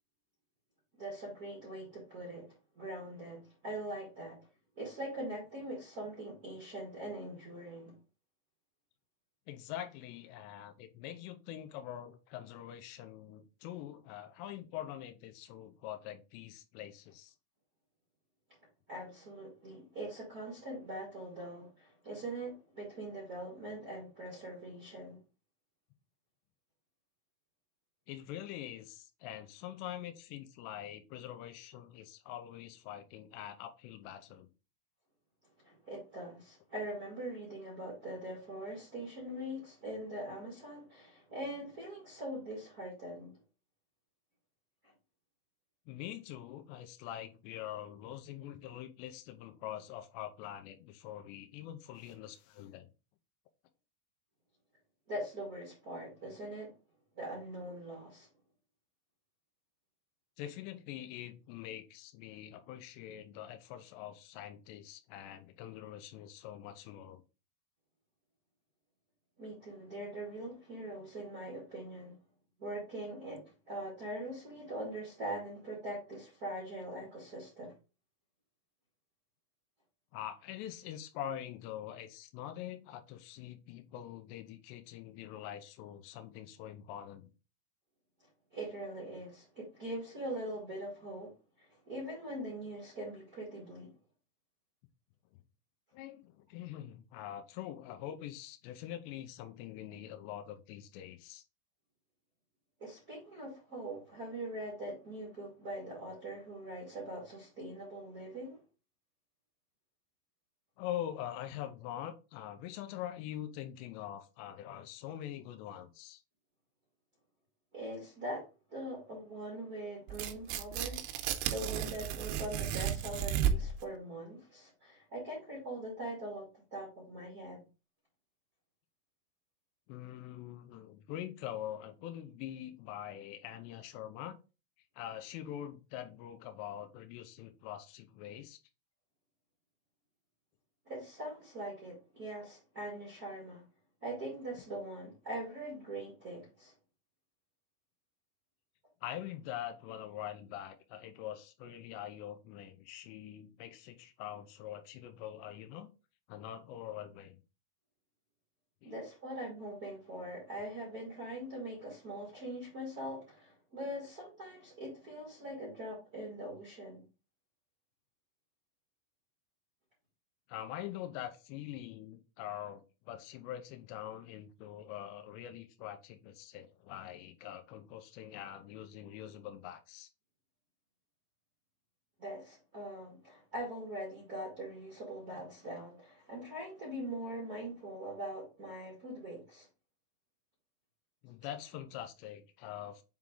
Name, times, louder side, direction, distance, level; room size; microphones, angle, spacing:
voice 1, 1.0-2.5 2.7-4.4 4.7-7.9 18.9-25.2 35.6-43.3 55.1-56.7 57.1-58.3 69.4-72.1 72.6-77.7 88.5-91.3 91.6-93.9 102.8-108.6 117.7-121.0 121.5-127.6 140.8-143.6 144.0-146.7 158.8-167.0 182.2-189.7, right 1 dB, 70° right, 0.8 m, -42 dB
voice 2, 9.5-17.3 28.1-34.5 45.9-52.9 60.4-67.2 80.1-87.3 95.9-101.4 110.8-116.2 129.9-134.4 135.0-138.6 149.0-155.9 156.3-157.4 158.8-159.0 170.5-180.1 191.2-193.0, left 11 dB, 85° left, 2.6 m, -44 dB
Tearing, 120.1-123.8, right 8 dB, 90° right, 3.2 m, -33 dB
7.6 x 3.6 x 3.7 m
omnidirectional pair, 5.6 m